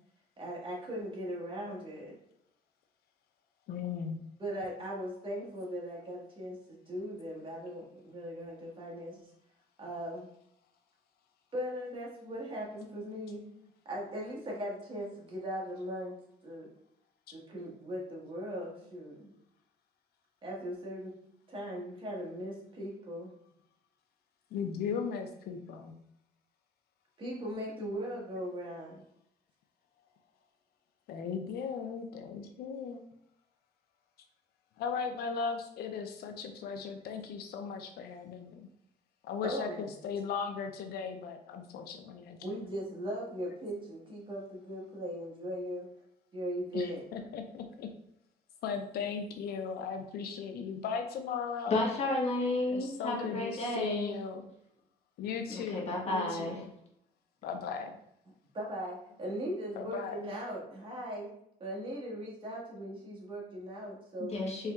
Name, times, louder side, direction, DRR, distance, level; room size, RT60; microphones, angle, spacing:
voice 1, 0.4-2.1 4.4-9.3 9.8-10.3 11.5-13.4 13.8-16.2 16.4-16.7 17.3-19.3 20.4-21.1 21.5-23.3 27.2-29.0 39.4-39.9 42.4-45.9 46.3-47.0 58.5-61.3 61.6-64.4, equal, 30° right, -4 dB, 1.4 m, -39 dB
voice 2, 3.7-4.2 24.5-25.9 31.1-33.0 34.8-38.7 39.2-42.4 46.7-47.9 48.6-51.8 52.7-54.5 55.2-56.6 57.4-58.0 59.8-60.2, left 6 dB, 65° left, 5 dB, 0.4 m, -37 dB
voice 3, 51.7-54.1 55.5-56.6 64.2-64.7, left 2 dB, 40° left, -3 dB, 1.4 m, -32 dB
4.4 x 3.4 x 2.3 m, 0.75 s
cardioid pair, 110°, 17 cm